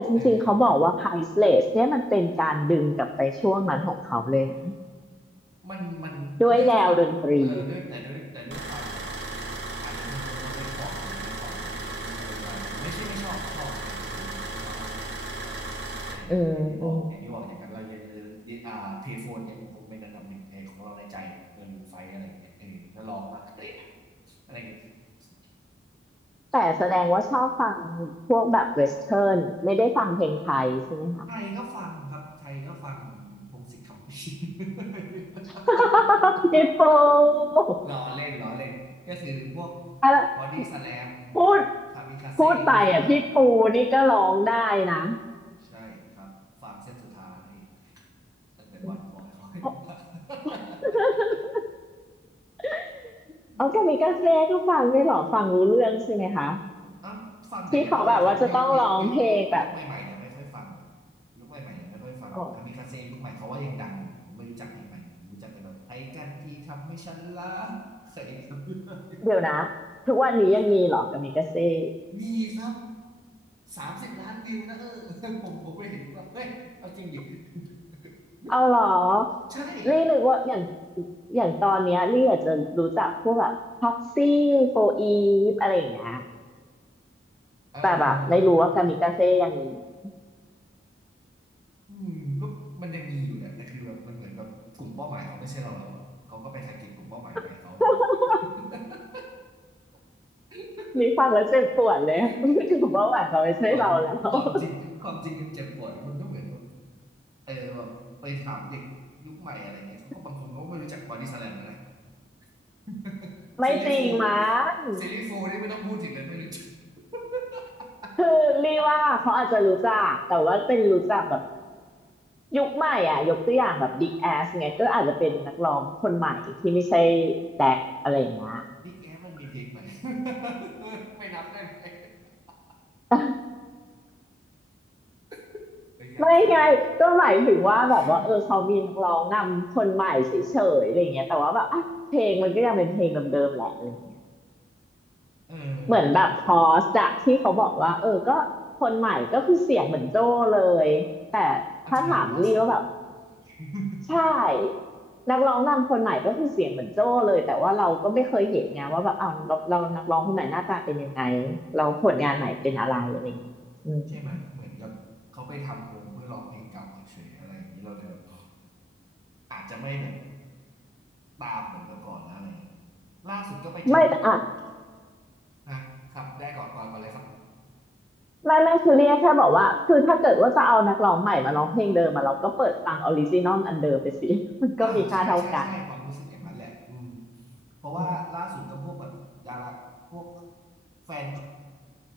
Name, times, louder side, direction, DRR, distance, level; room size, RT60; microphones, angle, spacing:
voice 1, 0.0-4.7 6.4-7.6 16.3-17.0 26.5-31.3 35.7-37.8 40.0-40.3 41.3-41.7 42.4-45.2 48.8-49.0 50.8-51.6 52.6-53.0 53.6-56.6 57.7-59.6 62.3-62.5 69.2-69.7 70.1-71.9 78.5-79.3 79.8-80.7 81.0-81.1 81.3-83.5 83.8-86.2 87.8-89.8 97.8-98.4 100.9-104.4 113.6-115.0 118.2-121.4 122.5-128.6 133.1-133.3 136.2-141.8 142.1-144.1 145.9-148.5 148.8-151.1 151.3-151.6 151.9-152.8 154.1-154.7 155.3-163.4 163.8-164.2 173.9-174.4 178.4-185.6, left 1 dB, ahead, 4 dB, 0.5 m, -22 dB
voice 2, 5.6-7.0 7.3-9.0 9.8-15.1 16.1-23.8 24.3-24.8 25.2-25.3 31.3-36.0 36.5-36.6 37.0-37.4 37.8-38.8 39.1-39.7 40.4-41.4 41.9-43.2 45.6-46.3 46.6-47.7 48.0-48.1 48.6-50.8 53.5-53.6 57.0-59.3 59.5-60.8 61.4-67.7 68.0-69.2 70.5-70.7 72.1-72.8 73.7-77.7 78.0-78.1 78.4-78.5 79.5-79.9 87.7-88.5 91.9-96.0 96.3-97.9 98.7-99.2 100.5-101.1 102.2-103.2 103.7-104.0 104.3-106.6 107.5-107.9 108.2-108.8 109.2-111.8 112.9-113.3 113.6-114.3 115.0-116.7 117.0-117.6 128.8-131.9 136.0-136.7 137.9-138.2 139.3-139.5 145.5-146.0 151.8-152.5 153.4-154.0 164.1-164.9 165.3-168.4 169.5-170.1 171.4-172.7 173.2-174.2 175.7-177.2 184.8-187.2 187.8-189.1 189.4-189.8 190.1-190.3 191.1-191.4, right 1 dB, 25° right, -1 dB, 1.4 m, -37 dB
sound 1, 8.5-16.1, right 2 dB, 75° right, 2.1 m, -35 dB
12.0 x 5.3 x 7.7 m, 1.5 s
head